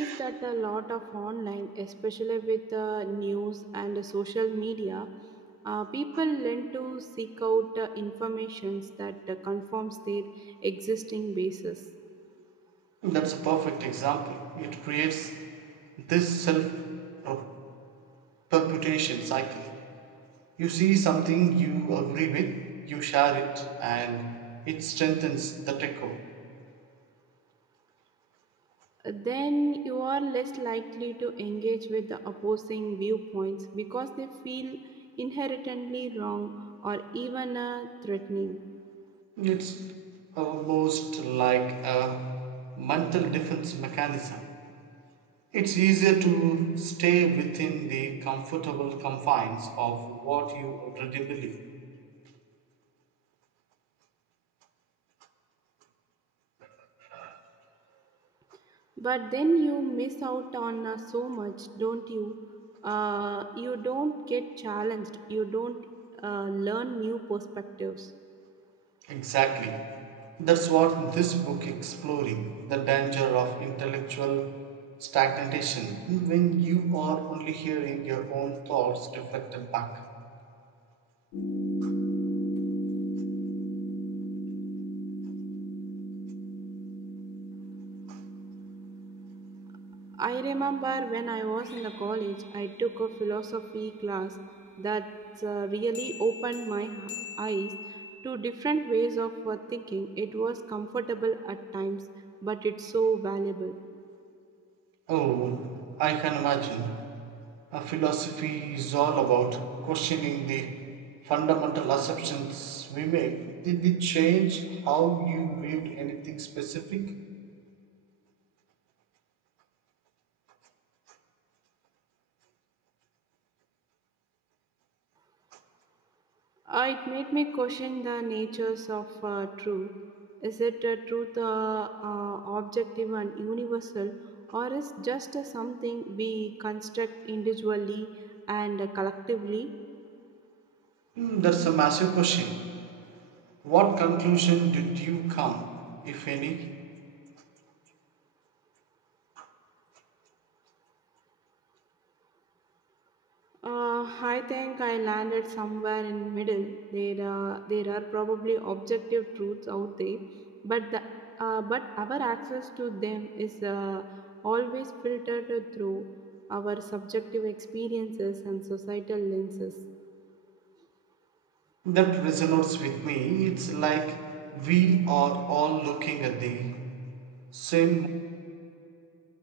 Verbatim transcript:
That a lot of online, especially with uh, news and social media, uh, people learn to seek out uh, informations that uh, confirms their existing basis. That's a perfect example. It creates this self perpetuation cycle. You see something you agree with, you share it, and it strengthens the echo. Then you are less likely to engage with the opposing viewpoints because they feel inherently wrong or even uh, threatening. It's almost like a mental defense mechanism. It's easier to stay within the comfortable confines of what you already believe. But then you miss out on uh, so much, don't you? Uh, you don't get challenged, you don't uh, learn new perspectives. Exactly. That's what this book exploring the danger of intellectual stagnation when you are only hearing your own thoughts reflected back. I remember when I was in the college, I took a philosophy class that uh, really opened my eyes to different ways of uh, thinking. It was comfortable at times, but it's so valuable. Oh, I can imagine. A philosophy is all about questioning the fundamental assumptions we make. Did it change how you viewed anything specific? Uh, it made me question the natures of uh, truth. Is it a truth uh, uh, objective and universal, or is just uh, something we construct individually and uh, collectively? Hmm, that's a massive question. What conclusion did you come, if any? Uh, I think I landed somewhere in middle. There, uh, there are probably objective truths out there, but the, uh, but our access to them is uh, always filtered through our subjective experiences and societal lenses. That resonates with me. It's like we are all looking at the same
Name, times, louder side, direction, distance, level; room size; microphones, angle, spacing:
voice 1, 0.0-5.1 5.6-11.8 29.0-34.8 35.2-38.6 59.0-62.3 62.8-65.8 66.2-68.1 90.2-94.3 94.8-95.1 95.4-97.1 97.4-98.0 98.2-102.0 102.4-103.8 126.7-129.9 130.4-134.1 134.5-138.1 138.5-139.7 153.6-160.2 160.6-161.0 161.4-164.0 164.4-166.1 166.5-169.7, right 4 dB, 10° right, 0.4 m, -31 dB
voice 2, 13.0-15.5 16.0-16.9 17.2-17.5 18.5-19.7 20.6-24.4 24.7-26.2 39.4-39.9 40.4-42.4 42.8-44.5 45.5-51.6 57.1-57.4 69.1-69.9 70.4-74.6 75.0-80.0 81.8-81.9 88.1-88.2 105.1-107.1 107.7-110.9 111.2-117.1 141.2-142.7 143.6-146.8 149.4-149.5 171.8-176.9 177.5-178.1, right 10 dB, 75° right, 0.6 m, -27 dB
sound 1, 81.3-94.3 95.9-98.1, equal, 80° left, 1.3 m, -36 dB
11.5 x 5.0 x 7.1 m
hypercardioid pair, 50°, 42 cm